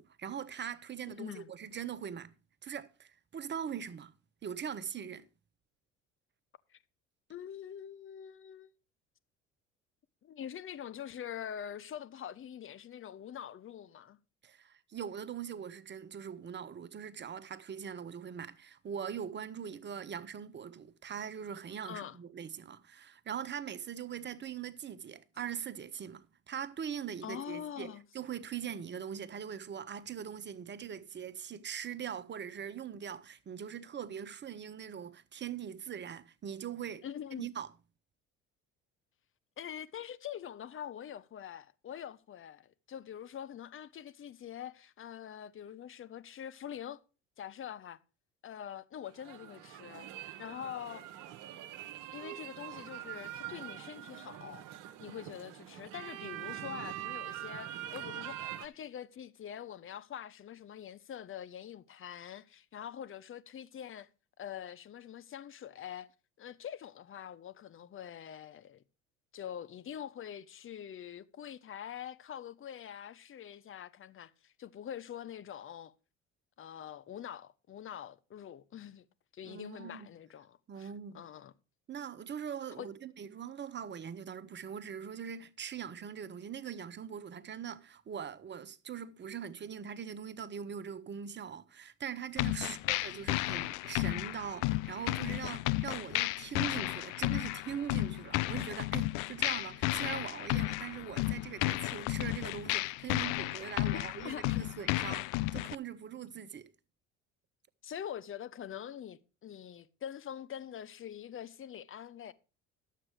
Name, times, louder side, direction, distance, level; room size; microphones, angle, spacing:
voice 1, 0.0-2.3 2.6-4.1 4.4-5.3 14.4-27.9 28.1-37.0 37.3-37.7 79.4-80.1 80.7-81.2 81.9-106.7, right 8 dB, 30° right, 0.8 m, -42 dB
voice 2, 1.2-1.5 6.7-6.8 7.3-8.7 10.2-14.2 21.8-22.2 27.2-28.0 37.0-37.5 39.6-47.0 47.4-48.0 48.4-50.1 50.4-51.1 52.1-54.7 55.0-64.1 64.4-66.1 66.4-68.8 69.3-75.9 76.6-79.1 79.3-81.5 82.8-82.9 92.6-92.8 93.4-93.7 103.9-104.6 107.8-112.3, left 9 dB, 35° left, 0.8 m, -44 dB
sound 1, 49.1-58.7, right 13 dB, 60° right, 1.0 m, -44 dB
sound 2, 92.4-105.7, left 20 dB, 60° left, 0.5 m, -33 dB
11.0 x 7.5 x 4.8 m
hypercardioid pair, 60°, 36 cm